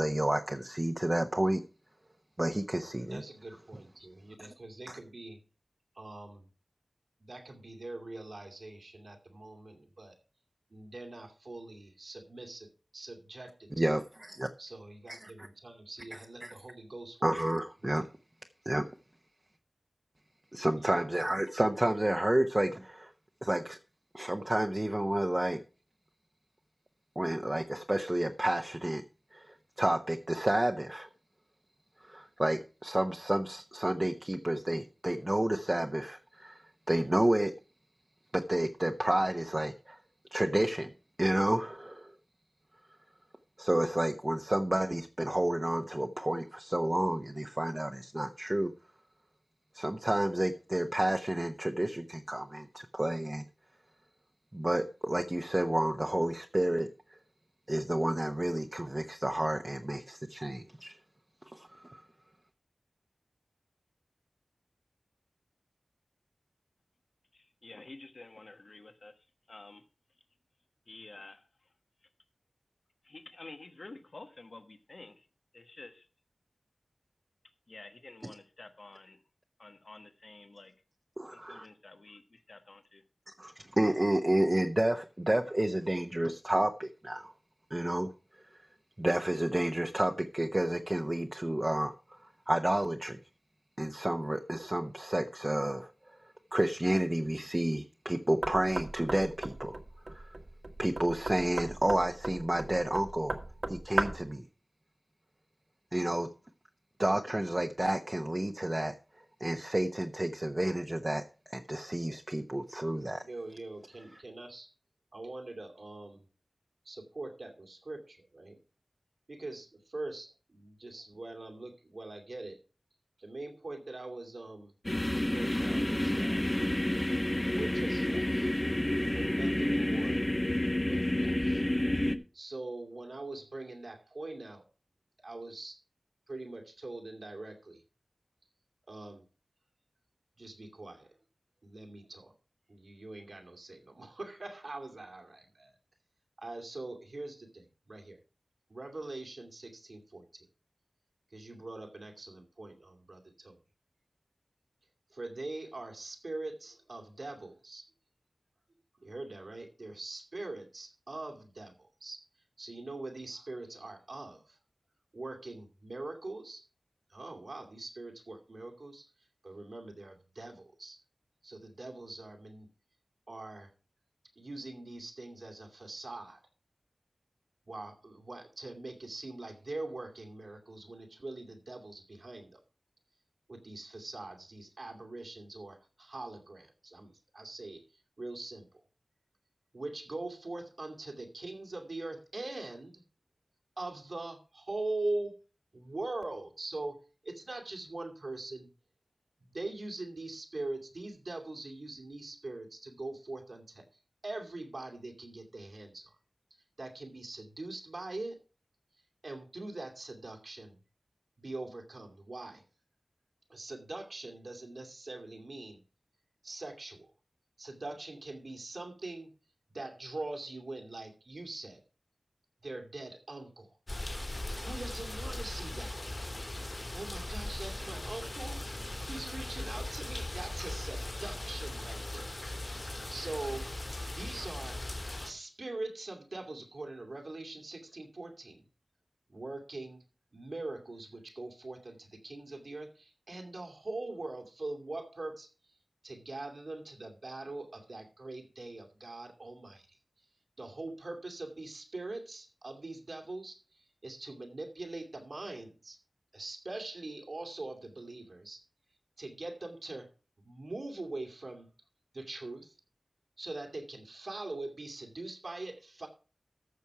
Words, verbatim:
like, yo, I concede to that point, but he conceded. That's a good point too, you know, because they could be, um, that could be their realization at the moment, but they're not fully submissive, subjected to yep. it. Yep. So you got to give them time. See, let the Holy Ghost work. Uh huh. Yep. Yep. Sometimes it hurts. Sometimes it hurts. Like, like sometimes even with like, when like especially a passionate topic, the Sabbath. Like some some Sunday keepers, they they know the Sabbath, they know it, but they their pride is like tradition, you know. So it's like when somebody's been holding on to a point for so long and they find out it's not true, sometimes they, their passion and tradition can come into play. And but like you said, well, the Holy Spirit is the one that really convicts the heart and makes the change. Yeah, he just didn't want to agree with us. Um, he, uh, he, I mean, he's really close in what we think. It's just, yeah, he didn't want to step on, on, on the same like conclusions that we, we stepped onto. And, and, and, and death, death is a dangerous topic now. You know, death is a dangerous topic because it can lead to uh, idolatry. In some in some sects of Christianity, we see people praying to dead people. People saying, "Oh, I seen my dead uncle. He came to me." You know, doctrines like that can lead to that, and Satan takes advantage of that and deceives people through that. Yo, yo, can can us? I wanted to um. support that with scripture, right? Because first, just while I'm look, while I get it, the main point that I was um, we're just nothing more than death. So when I was bringing that point out, I was pretty much told indirectly, um, just be quiet, let me talk. You you ain't got no say no more. I was like, all right. Uh, so here's the thing right here. Revelation sixteen fourteen. Because you brought up an excellent point, um, Brother Tony. For they are spirits of devils. You heard that, right? They're spirits of devils. So you know where these spirits are of. Working miracles. Oh, wow, these spirits work miracles. But remember, they're of devils. So the devils are are... using these things as a facade, while what to make it seem like they're working miracles when it's really the devils behind them with these facades, these aberrations or holograms. I'm, I say real simple, which go forth unto the kings of the earth and of the whole world. So it's not just one person. They're using these spirits. These devils are using these spirits to go forth unto everybody they can get their hands on, that can be seduced by it, and through that seduction be overcome. Why? Seduction doesn't necessarily mean sexual. Seduction can be something that draws you in, like you said, their dead uncle. Who doesn't want to see that? Oh my gosh, that's my uncle. He's reaching out to me. That's a seduction right there. So these are spirits of devils, according to Revelation sixteen fourteen, working miracles which go forth unto the kings of the earth and the whole world. For what purpose? To gather them to the battle of that great day of God Almighty. The whole purpose of these spirits, of these devils, is to manipulate the minds, especially also of the believers, to get them to move away from the truth, so that they can follow it, be seduced by it.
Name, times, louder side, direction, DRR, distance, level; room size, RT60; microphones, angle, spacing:
voice 1, 0.0-1.6 2.4-3.2 4.4-4.5 4.9-5.0 13.8-14.5 15.1-15.5 16.4-16.5 17.2-18.0 18.6-18.8 20.5-23.1 23.4-23.8 24.1-25.6 27.2-29.0 29.3-31.1 32.1-37.5 38.3-40.0 40.3-40.9 41.2-42.1 43.6-48.7 49.7-53.4 54.5-57.2 57.7-61.0 61.5-62.0 78.2-78.3 81.2-81.7 83.4-87.3 87.7-88.1 88.5-88.6 89.0-92.2 92.5-93.2 93.8-96.2 96.5-99.8 100.1-100.3 100.8-103.4 103.7-104.4 105.9-106.3 107.0-108.9 109.4-113.2, right 1 dB, 25° right, 4 dB, 0.9 m, -30 dB
voice 2, 3.1-5.4 5.9-6.4 7.2-10.2 10.7-13.7 14.6-17.2 17.8-18.1 20.8-21.2 113.2-114.7 115.1-116.2 116.8-118.6 119.3-122.6 123.2-124.7 125.2-126.4 127.5-128.5 129.1-130.2 130.9-131.6 132.3-134.6 135.2-135.8 136.3-137.8 138.9-139.2 140.4-141.1 141.6-142.3 142.7-145.7 146.4-148.2 148.7-150.5 151.3-153.6 155.1-157.9 159.0-162.2 162.6-164.6 165.1-166.6 167.1-169.1 169.4-171.0 171.4-172.7 173.3-173.7 174.4-176.4 177.7-182.6 183.5-187.8 188.2-188.7 189.7-193.0 193.8-195.4 195.7-198.7 199.4-203.8 204.2-206.2 206.8-208.4 209.2-210.8 211.4-212.6 213.5-215.8 216.4-217.1 217.6-219.3 219.7-221.8 222.6-223.7 224.6-226.0 226.9-232.3 233.1-233.7 234.1-234.8 235.2-238.6 239.3-240.0 240.3-245.5 246.0-249.9 250.6-256.0 256.3-258.6 259.2-260.1 260.4-261.7 262.1-262.7 263.4-266.1, right 2 dB, 80° right, 2 dB, 2.3 m, -42 dB
voice 3, 67.3-69.1 69.5-69.8 70.9-71.4 73.0-75.2 75.5-76.0 77.7-79.2 79.6-80.7 81.3-83.0, left 2 dB, 75° left, 8 dB, 1.2 m, -50 dB
Knock, 98.4-104.3, right 2 dB, 55° right, 1.5 m, -36 dB
sound 1, 124.8-132.1, left 1 dB, 25° left, 1.1 m, -29 dB
Heavy Rain Long, 223.9-235.3, left 1 dB, 45° left, 2.8 m, -39 dB
14.0 x 6.3 x 4.7 m, 0.35 s
wide cardioid pair, 50°, 0 cm